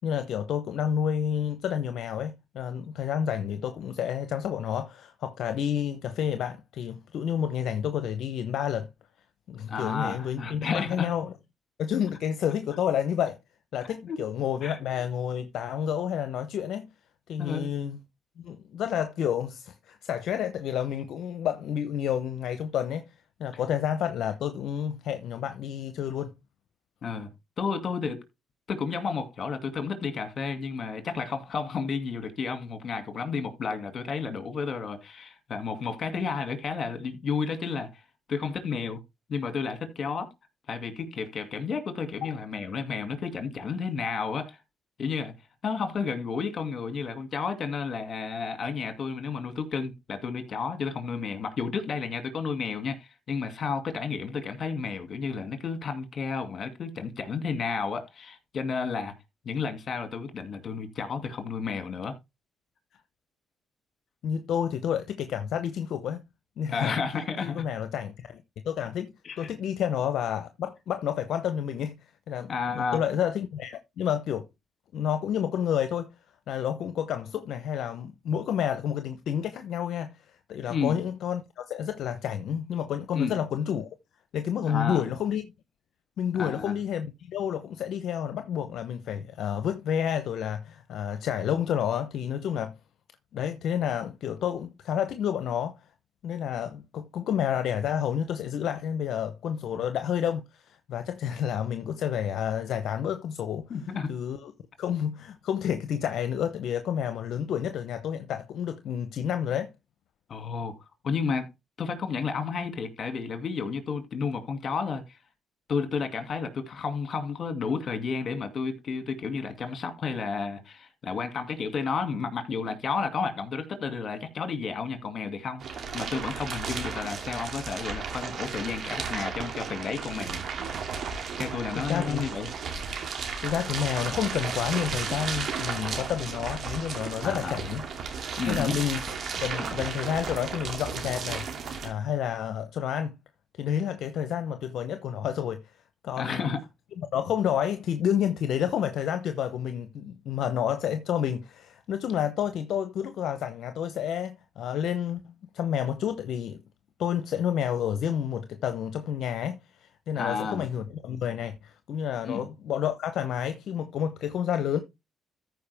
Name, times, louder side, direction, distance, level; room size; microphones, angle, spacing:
voice 1, 0.0-8.9 9.5-11.3 11.8-13.4 13.7-16.9 17.3-18.0 18.4-23.1 23.4-26.3 42.2-42.4 64.2-66.2 66.6-66.9 67.4-71.9 72.3-74.5 74.9-76.1 76.5-83.9 84.3-85.4 86.2-92.8 93.3-95.8 96.2-103.7 104.1-104.5 104.8-109.7 131.7-132.3 133.4-137.8 138.5-139.0 139.3-143.1 143.6-145.7 146.0-146.5 147.0-155.2 155.5-156.6 157.0-164.8, left 9 dB, 75° left, 0.8 m, -30 dB
voice 2, 9.7-11.1 14.1-14.2 14.6-14.8 17.4-17.7 27.0-27.3 27.6-28.3 28.7-38.0 38.3-39.0 39.3-40.3 40.7-44.6 45.0-45.3 45.6-59.1 59.4-62.2 66.7-67.7 69.2-69.5 72.5-73.0 80.7-81.0 83.1-83.4 84.7-85.1 86.4-86.7 103.7-104.1 110.3-110.8 111.0-111.5 111.8-115.2 115.7-130.8 131.4-132.5 137.2-137.5 138.4-138.8 146.1-146.6 160.2-160.7 162.2-162.5, left 5 dB, 55° left, 2.3 m, -32 dB
sound 1, 125.6-141.9, right 5 dB, 60° right, 2.5 m, -34 dB
14.0 x 5.1 x 3.4 m
cardioid pair, 90°, 0 cm